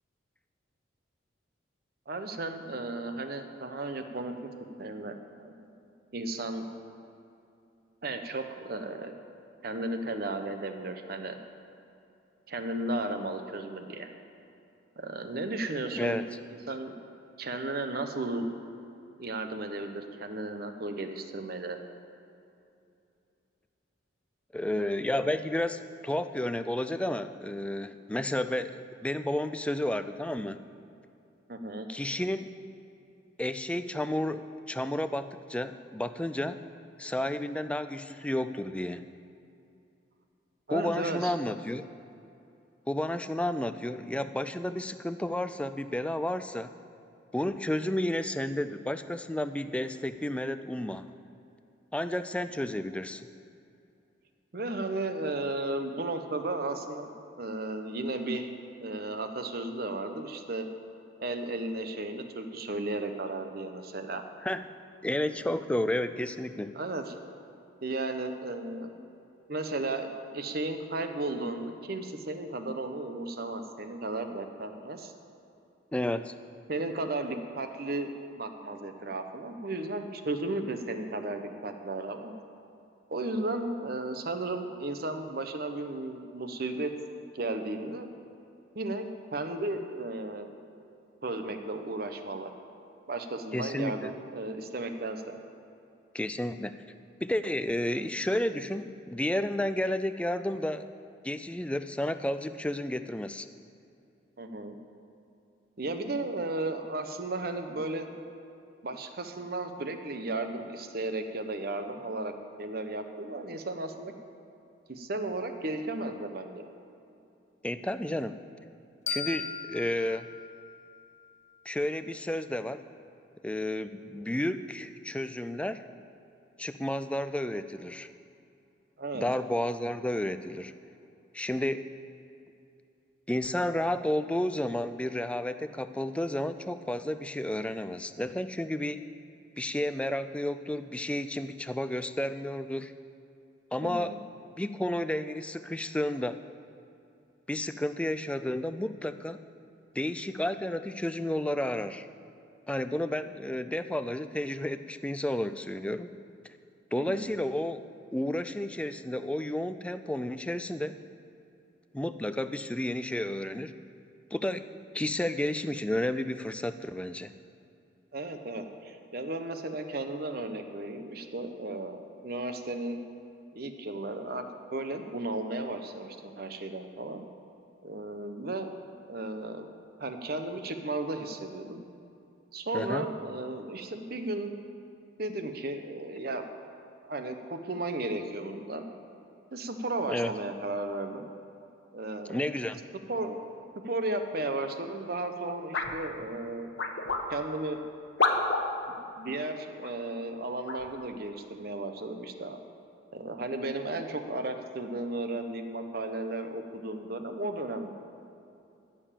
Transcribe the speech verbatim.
Abi sen e, hani daha önce konuşmuştuk seninle. İnsan en çok e, kendini tedavi edebilir. Hani kendinde aramalı çözümü diye. E, ne düşünüyorsun? Evet. İnsan kendine nasıl yardım edebilir? Kendini nasıl geliştirmeli? Ee, ya belki biraz tuhaf bir örnek olacak ama e, mesela be- benim babamın bir sözü vardı, tamam mı? Hı hı. Kişinin eşeği çamur çamura battıkça batınca sahibinden daha güçlüsü yoktur diye. Bu Evet, bana şunu evet. anlatıyor. Bu bana şunu anlatıyor. Ya başında bir sıkıntı varsa, bir bela varsa bunun çözümü yine sendedir. Başkasından bir destek, bir medet umma. Ancak sen çözebilirsin. Ve hani e, bu noktada aslında e, yine bir e, atasözü de vardır. İşte el eline şeyini türkü söyleyerek arar diye mesela. Heh, evet, çok doğru. Evet, kesinlikle. Evet. Yani e, mesela eşeğin kaybolduğunda kimse senin kadar onu umursamaz, senin kadar dertlenmez. Evet. Senin kadar dikkatli bakmaz etrafına. Bu yüzden çözümü de senin kadar dikkatli aramaz. O yüzden e, sanırım insanın başına bir musibet geldiğinde yine kendi e, çözmekle uğraşmalı. Başkasından Kesinlikle. yardım e, istemektense. Kesinlikle. Bir de e, şöyle düşün. Diğerinden gelecek yardım da geçicidir. Sana kalıcı bir çözüm getirmez. Hı hı. Ya bir de e, aslında hani böyle başkasından sürekli yardım isteyerek ya da yardım alarak şeyler yaptığında insan aslında kişisel olarak gelişemez de bence. E tabii canım. Çünkü e, şöyle bir söz de var. E, büyük çözümler çıkmazlarda üretilir. Evet. Dar boğazlarda üretilir. Şimdi insan rahat olduğu zaman, bir rehavete kapıldığı zaman çok fazla bir şey öğrenemez. Neden? Çünkü bir bir şeye merakı yoktur, bir şey için bir çaba göstermiyordur. Hı Ama hı. bir konuyla ilgili sıkıştığında, bir sıkıntı yaşadığında mutlaka değişik alternatif çözüm yolları arar. Hani bunu ben e, defalarca tecrübe etmiş bir insan olarak söylüyorum. Hı hı. Dolayısıyla o uğraşın içerisinde, o yoğun temponun içerisinde mutlaka bir sürü yeni şey öğrenir. Bu da kişisel gelişim için önemli bir fırsattır bence. Evet, evet. Ya ben mesela kendimden örnek vereyim. İşte e, üniversitenin ilk yılları artık böyle bunalmaya başlamıştım her şeyden falan. E, ve e, hani kendimi çıkmazda hissediyordum. Hı Sonra hı. e, işte bir gün dedim ki e, ya hani kurtulman gerekiyor bundan. Bir spora Evet. başlamaya karar verdim. E, Ne güzel. spor spor yapmaya başladım. Daha sonra işte e, kendimi diğer e, alanlarda da geliştirmeye başladım işte. E, hani benim en çok araştırdığım, öğrendiğim makaleler okuduğum dönem o dönem.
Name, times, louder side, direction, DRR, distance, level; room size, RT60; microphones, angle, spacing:
voice 1, 2.1-4.5 4.8-5.5 6.1-6.7 8.0-9.1 9.6-11.4 12.5-14.1 15.0-16.2 16.7-16.9 17.4-18.5 19.2-21.8 31.5-31.9 40.7-41.3 54.5-57.1 57.4-58.5 58.8-60.7 61.2-64.2 66.7-67.1 67.8-68.9 69.5-75.1 76.7-82.3 83.1-86.9 87.3-88.1 88.7-89.1 89.3-90.5 91.2-92.5 93.1-95.4 104.4-104.8 105.8-108.1 108.8-112.3 112.6-114.1 114.9-116.7 129.0-129.2 143.8-144.2 157.0-157.3 168.1-173.0 173.5-174.4 174.7-177.2 177.8-178.7 179.1-179.7 180.0-181.8 182.5-184.6 185.2-186.4 187.0-188.9 189.5-191.3 191.9-192.4 193.1-193.4 193.8-196.7 197.3-197.8 198.9-202.6 203.1-207.9, right 2 dB, 50° right, 7 dB, 0.9 m, -34 dB
voice 2, 16.0-16.3 24.5-30.6 31.9-32.5 33.4-36.6 37.0-39.0 40.7-41.9 42.9-46.7 47.3-51.1 51.9-53.3 64.4-64.7 65.0-66.7 75.9-76.3 93.5-94.1 96.1-96.7 97.2-100.8 101.2-103.5 117.6-118.4 119.1-120.3 121.7-122.8 123.4-125.9 126.6-128.1 129.1-130.7 131.3-131.9 133.3-139.1 139.6-142.9 143.7-144.1 144.6-146.4 147.5-149.4 149.9-152.1 152.7-156.1 156.9-157.8 158.1-161.0 161.9-163.7 164.3-164.6 164.9-167.3 182.7-183.1 190.1-190.3 192.3-192.8, left 1 dB, 5° left, 11 dB, 0.3 m, -31 dB
sound 1, 119.1-121.9, left 5 dB, 35° left, 1.1 m, -38 dB
sound 2, 195.7-195.9 196.8-197.2 198.2-198.7 199.8-199.9 200.7-200.9, left 3 dB, 70° left, 1.2 m, -28 dB
15.0 x 6.9 x 7.4 m, 2.7 s
head